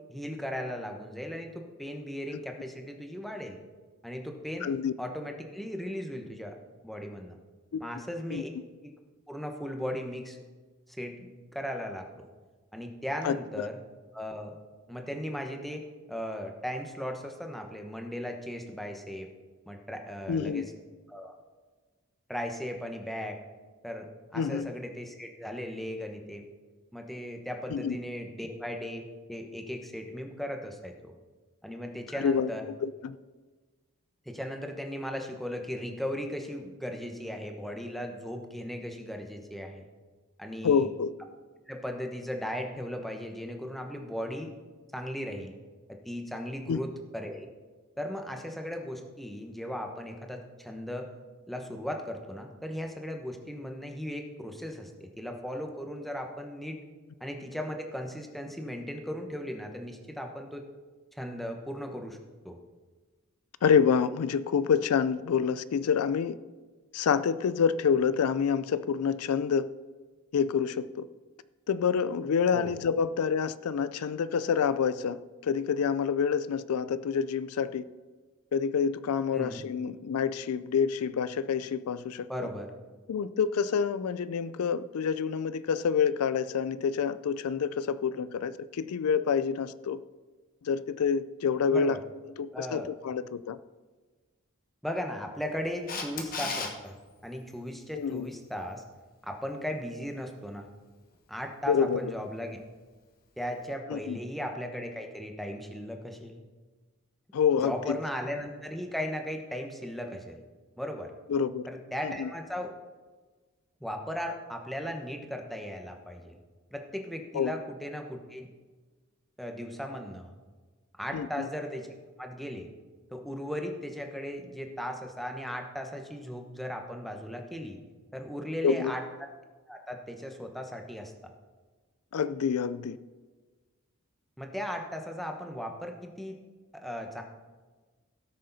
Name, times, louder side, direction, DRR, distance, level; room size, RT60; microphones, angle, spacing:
voice 1, 0.1-3.6 4.0-4.7 5.0-6.6 6.8-7.4 7.8-8.5 8.8-8.9 9.3-10.4 11.0-12.3 12.7-13.8 14.1-14.6 14.9-19.3 19.7-20.7 21.1-21.4 22.3-23.4 23.8-26.4 26.9-31.1 31.6-32.7 34.3-39.9 40.4-40.9 41.7-44.5 44.9-45.5 45.9-47.5 48.0-51.1 51.5-56.8 57.2-60.7 61.1-62.2 62.4-62.6 72.5-72.7 79.3-79.6 82.3-82.7 91.7-92.0 92.5-92.9 94.8-97.0 97.2-98.8 99.2-100.7 101.3-102.6 103.4-106.4 107.6-110.4 110.8-111.1 111.7-112.7 113.8-116.4 116.7-118.5 119.4-120.4 121.0-122.7 123.1-127.8 128.1-129.0 129.7-131.3 134.4-136.4 136.7-137.2, equal, ahead, 3 dB, 1.0 m, -37 dB
voice 2, 4.6-4.9 7.7-7.8 8.3-8.4 13.2-13.7 20.3-20.7 24.3-24.7 27.7-28.0 32.2-32.5 32.8-33.2 40.6-41.1 46.7-46.8 63.6-66.4 66.9-69.7 70.3-71.1 71.7-77.8 78.5-82.3 83.1-90.0 90.6-92.0 92.4-93.6 97.9-98.3 101.7-102.1 103.9-104.2 107.3-108.0 111.3-111.7 112.0-112.3 117.3-117.5 121.1-121.5 128.6-128.9 132.1-133.0, left 6 dB, 85° left, 15 dB, 0.4 m, -27 dB
Camera, 95.9-96.7 103.4-103.5, left 4 dB, 40° left, 1.2 m, -33 dB
17.0 x 6.5 x 4.1 m, 1.3 s
head